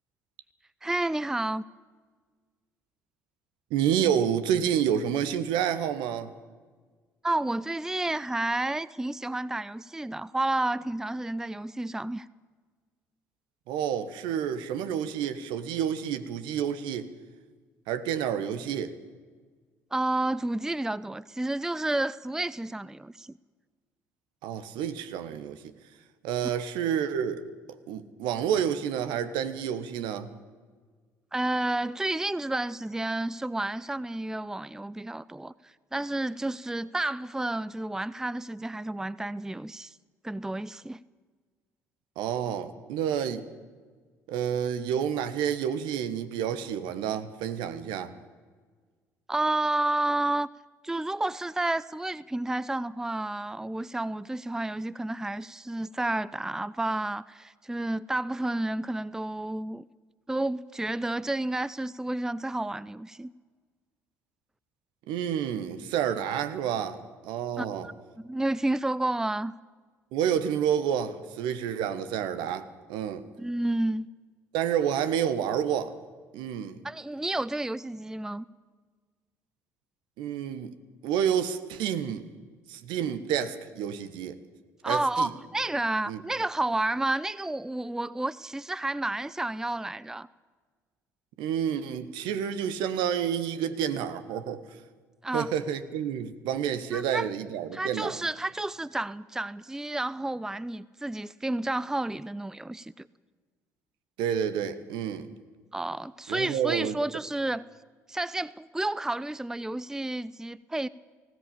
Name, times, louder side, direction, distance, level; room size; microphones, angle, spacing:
voice 1, 0.8-1.6 7.2-12.3 19.9-23.3 31.3-40.0 40.2-41.0 49.3-50.5 50.8-59.8 60.3-63.3 67.6-69.5 73.4-74.1 76.8-78.4 84.8-90.3 95.2-95.5 96.9-97.3 97.7-103.1 105.7-107.7 108.1-110.9, right 2 dB, 5° right, 0.5 m, -31 dB
voice 2, 3.7-6.3 13.7-17.1 17.9-18.9 24.4-25.6 26.2-27.4 27.9-30.3 42.2-43.4 44.3-48.2 65.1-67.9 70.1-73.2 74.5-75.9 76.3-76.8 80.2-80.7 81.0-82.2 82.7-84.4 84.8-85.3 86.1-86.2 91.4-94.6 95.3-98.2 104.2-105.3 106.3-107.0, right 9 dB, 65° right, 1.3 m, -29 dB
19.5 x 16.5 x 8.7 m
figure-of-eight pair, 50°, 9 cm